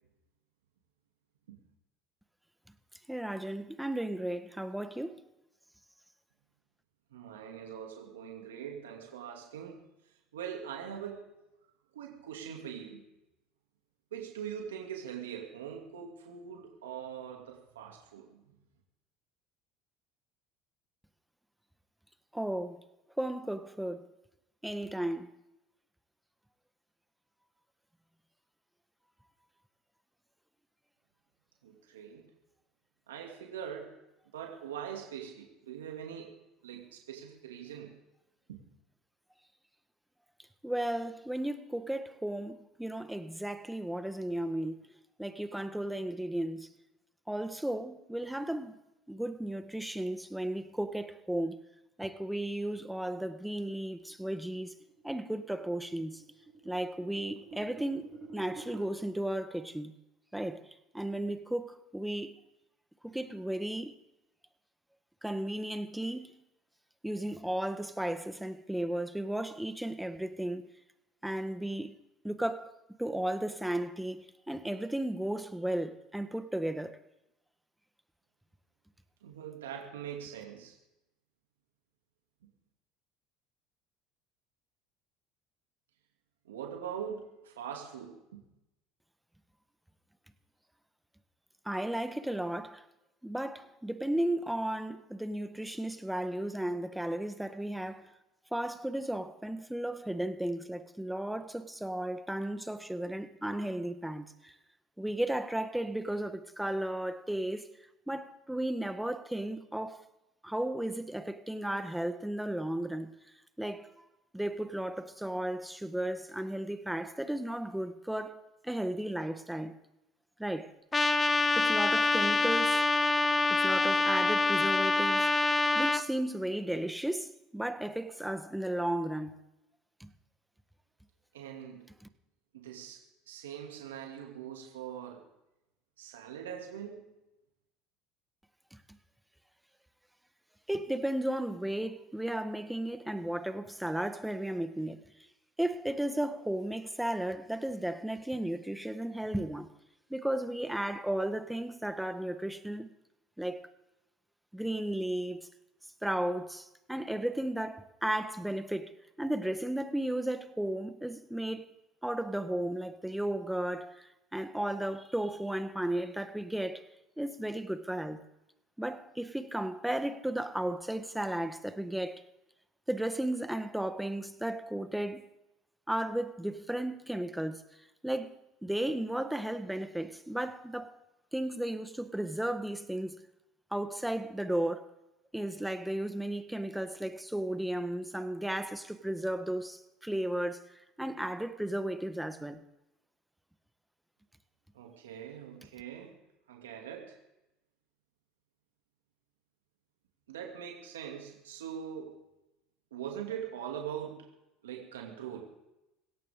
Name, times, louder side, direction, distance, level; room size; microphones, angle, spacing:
voice 1, 3.1-5.2 22.3-22.8 23.2-24.0 24.6-25.3 40.6-44.8 45.2-46.7 47.3-48.8 49.1-51.6 52.0-54.7 55.0-56.2 56.6-59.9 60.3-60.7 60.9-62.4 63.0-63.9 65.2-66.3 67.0-70.6 71.2-71.9 72.2-72.7 73.0-77.0 91.6-92.8 93.2-98.1 98.5-104.5 105.0-107.7 108.1-110.0 110.4-113.1 113.6-113.9 114.3-119.7 120.4-120.7 121.6-122.8 123.5-125.3 125.7-129.4 130.0-130.1 140.7-145.0 145.6-149.7 150.1-152.9 153.4-153.7 154.5-155.5 156.0-158.9 159.2-161.7 162.0-166.8 167.2-168.2 168.8-172.2 172.9-175.3 175.9-177.6 178.0-181.0 181.3-183.2 183.7-184.9 185.3-190.6 191.0-192.6, right 1 dB, 5° right, 1.3 m, -34 dB
voice 2, 7.1-9.8 10.3-11.3 11.9-13.0 14.1-18.6 31.6-32.3 33.1-34.0 34.3-36.4 36.6-38.0 38.5-38.6 79.2-80.7 86.4-88.4 131.3-131.9 132.5-135.3 136.0-137.1 194.7-196.1 196.5-197.2 200.3-202.2 202.9-204.3 204.6-205.6, right 9 dB, 90° right, 2.5 m, -42 dB
sound 1, 54.1-58.8, right 3 dB, 25° right, 4.8 m, -51 dB
Trumpet, 120.9-126.0, left 3 dB, 20° left, 0.9 m, -26 dB
20.0 x 17.0 x 3.8 m
hypercardioid pair, 80°, 0 cm